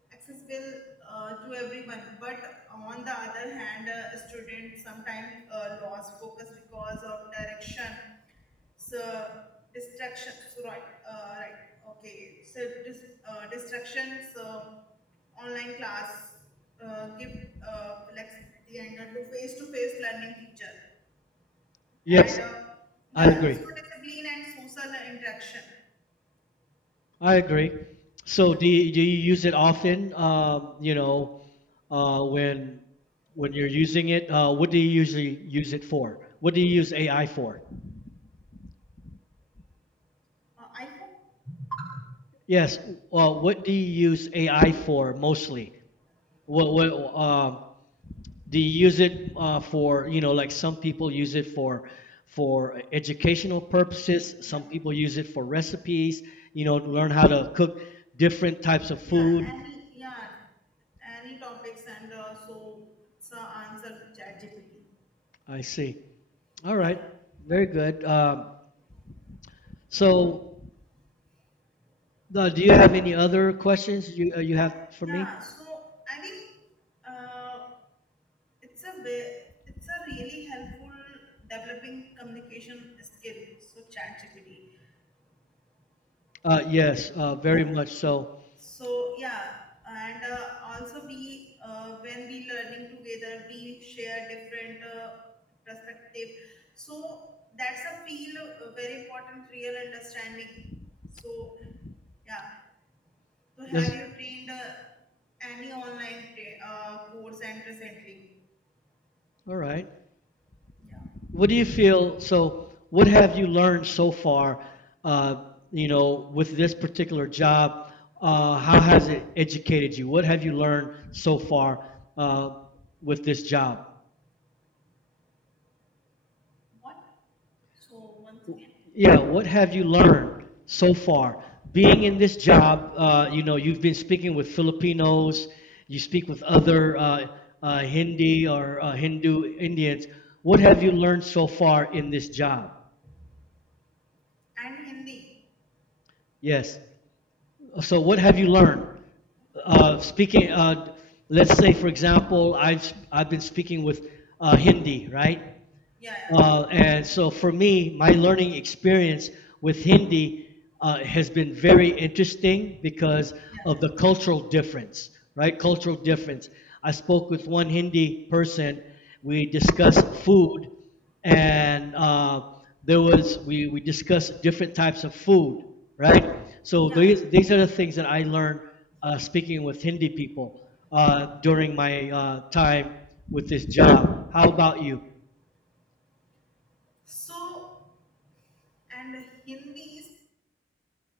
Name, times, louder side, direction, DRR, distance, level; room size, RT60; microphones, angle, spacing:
voice 1, 0.1-8.0 8.9-9.4 9.7-11.5 11.8-13.0 13.2-14.7 15.3-16.2 16.8-17.3 17.6-18.4 18.7-20.8 22.1-22.6 23.1-25.7 28.5-28.6 36.9-37.0 40.6-41.1 41.5-42.0 54.5-54.6 56.9-57.0 59.0-60.4 61.0-62.8 63.3-64.8 66.8-67.0 74.0-74.1 74.5-76.5 77.0-77.7 78.8-79.4 79.8-84.6 87.4-87.7 88.6-95.2 95.7-97.2 97.5-100.5 101.2-101.7 102.3-102.5 103.6-104.9 105.4-108.2 110.8-111.1 126.8-127.0 127.9-128.7 144.6-145.2 156.0-156.4 163.5-163.7 176.8-177.2 187.1-187.8 188.9-190.1, equal, 5° left, -4 dB, 4.9 m, -40 dB
voice 2, 23.1-23.5 27.2-27.7 28.3-31.3 31.9-32.8 33.4-36.1 36.4-37.8 42.5-45.7 46.5-47.6 48.5-51.8 52.4-56.2 56.5-57.7 58.2-59.5 65.5-65.9 66.6-67.0 67.5-68.4 69.9-70.4 72.3-74.7 75.0-75.2 86.4-88.2 103.7-103.9 109.5-109.8 111.3-112.5 112.9-114.6 115.0-115.4 115.7-117.7 118.2-121.8 122.2-122.5 123.0-123.8 128.9-130.3 130.7-131.3 131.7-135.5 135.9-137.3 137.6-140.0 140.4-142.7 146.4-146.8 147.6-148.8 149.6-150.8 151.3-154.0 154.4-155.4 156.3-159.3 159.6-160.3 160.8-165.1 165.4-166.4 166.8-168.8 169.2-170.6 171.2-172.4 172.9-175.5 176.0-176.3 176.6-178.6 179.0-180.5 180.9-182.9 183.3-185.0, left 2 dB, 45° left, 15 dB, 0.9 m, -21 dB
26.0 x 18.5 x 8.1 m, 0.72 s
head